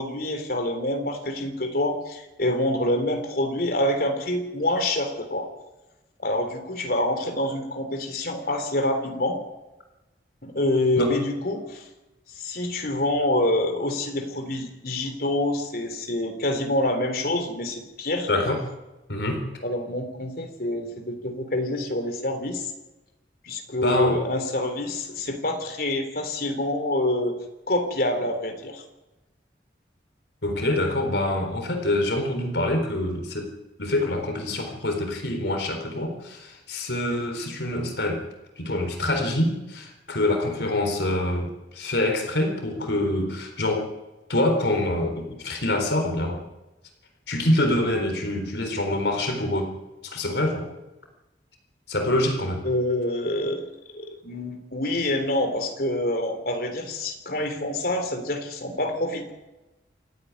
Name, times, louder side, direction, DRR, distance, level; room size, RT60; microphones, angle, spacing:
voice 1, 0.0-5.5 6.2-9.4 10.4-11.8 12.4-18.3 19.6-22.7 23.4-27.4 27.7-28.8 52.6-59.3, left 1 dB, 55° left, 6 dB, 3.7 m, -26 dB
voice 2, 18.3-18.6 19.1-19.4 23.8-24.2 30.4-33.5 33.8-38.2 38.6-43.9 44.3-46.4 47.3-49.7 50.0-50.7 51.9-52.6, left 1 dB, 80° left, 4 dB, 4.1 m, -25 dB
27.5 x 9.8 x 9.8 m, 1.0 s
head